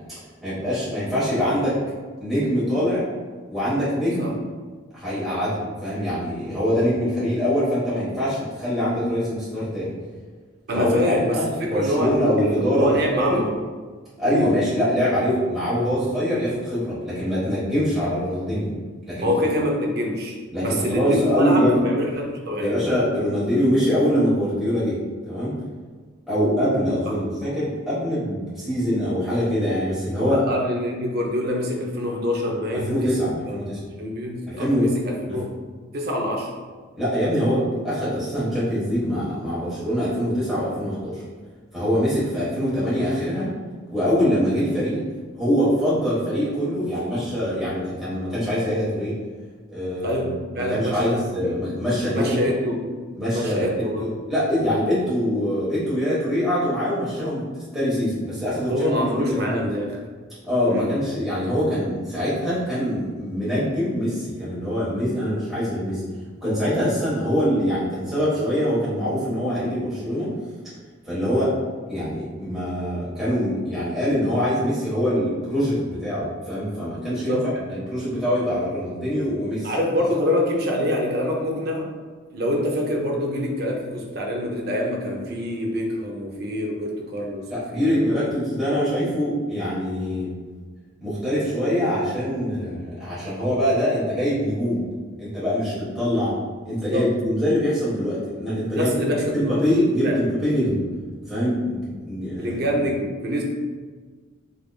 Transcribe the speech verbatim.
ما يبقاش ما ينفعش يبقى عندك نجم طالع وعندك نجم اه هيقعدك، فاهم يعني؟ هو ده نجم الفريق الاول، فانت ما ينفعش تخلي عندك رايزنج ستار تاني. انا فهو فاهم، بس الفكره ان هو برشلونه او ان هو الاداره. لعب معاهم. ايوه ماشي، لا لعب عليه معاه وهو صغير ياخد خبره، لكن ما تنجمش على رونالدينيو. هو لكن كده كده ما بنتجمش، لكن بس اللي خلاص نجم اول ملعب ما بيعمل حاجات مش يا طبيعيه. باشا رونالدينيو مشي اول لما جوارديولا جه، تمام؟ او قبل، اظن مش فاكر قبل بسيزون او حاجه كده يعني، بس ان لا، هو قبل ان جوارديولا مسك ألفين وحداشر باين او ألفين وتسعة ألفين وتسعة اه كان ألفين. مسك ألفين وتسعة ولا عشرة. لا يا ابني هو اخذ اساسا تشامبيونز ليج مع مع برشلونه ألفين وتسعة و2011، فهو مسك في ألفين وثمانية اخرها. واول لما جه الفريق هو فضل الفريق كله، يعني مشى، يعني كان ما كانش عايز ياجر توريه، آه، ايوه ما فعلا كانش ماشي، عايز، آه، مشى ماشي نني، ايده مشى ماشي ايده. إتو. لا يعني اتو اتو يا توريه قعدوا معاه ومشاهم تاني سيزون، بس اخذوا هو ما الشامبيونز عملوش ليج. معانا من الاخر. اه ما كانش يعني، هو كان ساعتها كان منجم ميسي، كان اللي هو ميسي انا مش عايز من ميسي. وكان ساعتها اساسا هو اللي يعني كان سبب شويه، هو كان معروف ان هو هيجي برشلونه، فاللي هو يعني ما كانوا يعني قال ان هو عايز ميسي هو البروجكت بتاعه، فاهم؟ فما كانش ينفع البروجكت بتاعه يبقى على رونالدينيو وميسي. عارف برضه كلامك يمشي عليه، يعني كلامك مقنع. لو انت فاكر برضه جيل الجلاكتيكوس بتاع ريال مدريد ايام ما كان في بيكهام وفي روبرتو كارلوس لا جيل وفي الجلاكتيكوس ده انا شايفه يعني مختلف شويه، عشان عشان هو بقى ده انت جايب نجوم، انت بقى مش بتطلع، انت جايب بالظبط نجوم زي اللي بيحصل دلوقتي، انك انت نفس جايب اللي جبت بيحصل دلوقتي. مبابي، جبت لا، مبابي نجم، فاهم؟ بلينجهام نجم بنسبه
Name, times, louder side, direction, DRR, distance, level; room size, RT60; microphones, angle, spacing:
voice 1, 0.4-1.8 2.2-3.1 3.5-4.3 4.9-9.9 10.7-13.4 14.2-18.7 19.1-19.3 20.5-21.8 22.6-25.0 25.2-25.5 26.3-30.4 32.9-33.8 34.5-34.9 37.0-41.2 41.7-43.5 43.9-45.0 45.4-49.1 49.7-50.2 50.6-52.4 53.2-57.4 57.7-59.6 60.4-66.0 66.4-70.3 71.0-71.5 71.9-77.4 77.7-79.7 87.5-90.3 91.0-94.9 95.2-96.3 96.6-100.8 101.3-102.6, equal, ahead, -12 dB, 1.2 m, -24 dB
voice 2, 10.7-12.1 12.4-13.6 14.3-14.5 19.2-22.8 30.3-33.0 33.5-33.6 34.0-35.5 35.9-36.5 50.0-51.6 52.1-52.8 53.3-54.2 58.6-60.0 60.7-60.9 77.1-77.5 79.6-81.9 82.3-88.2 88.7-88.8 96.8-97.1 98.7-99.6 100.0-100.2 102.4-103.4, equal, 50° right, 0 dB, 0.6 m, -26 dB
4.5 x 2.5 x 2.3 m, 1.5 s
head